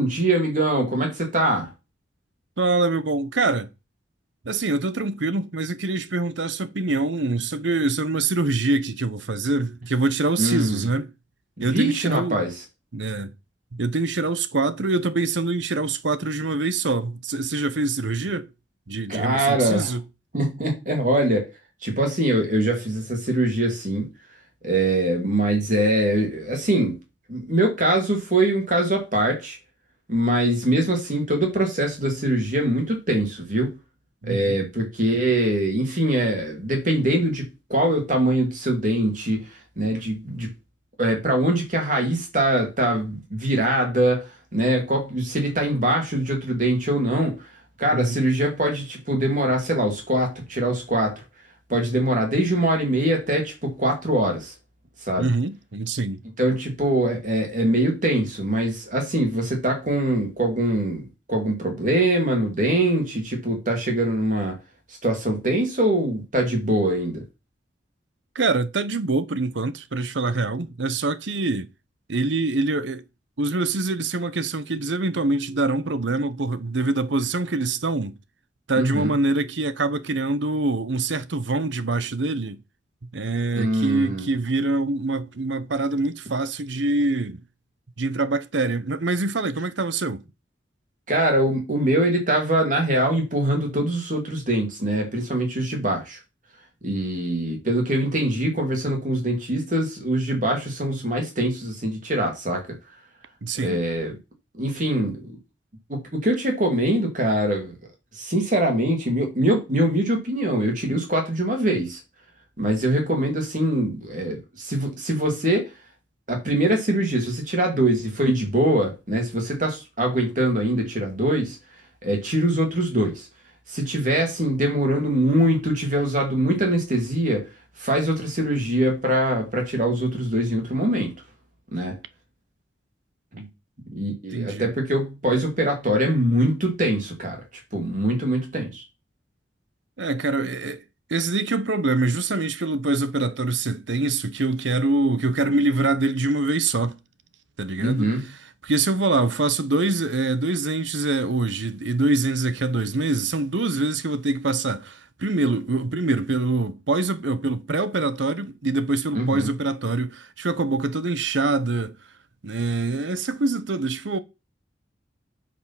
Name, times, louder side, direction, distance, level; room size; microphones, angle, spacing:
voice 1, 0.0-1.7 10.4-10.8 11.6-12.5 19.1-19.9 20.3-21.4 21.8-24.1 24.6-27.0 27.3-29.6 30.1-33.8 34.3-39.4 39.8-40.5 41.0-44.2 44.5-47.4 47.8-51.2 51.7-54.5 55.0-55.3 56.4-64.6 64.9-67.2 78.8-79.1 83.5-84.3 91.1-96.2 96.8-102.8 103.6-104.2 104.5-105.4 105.9-107.7 108.1-112.0 112.6-115.7 116.3-121.6 122.0-123.3 123.7-127.5 127.8-131.1 131.7-132.0 133.9-137.4 137.7-138.8 147.8-148.3 159.1-159.5, right 1 dB, 45° right, 3.1 m, -23 dB
voice 2, 2.6-3.7 4.5-11.1 11.6-12.4 12.9-13.3 13.7-18.5 18.9-20.0 34.2-34.6 47.9-48.2 55.2-56.2 68.3-71.7 72.1-73.0 73.4-78.2 78.7-82.6 83.1-87.4 88.0-90.2 103.4-103.8 133.3-133.5 134.3-134.7 140.0-140.8 141.1-147.0 147.6-148.1 148.6-161.9 162.4-164.2, right 3 dB, 90° right, 0.9 m, -24 dB
8.6 x 5.2 x 6.1 m
head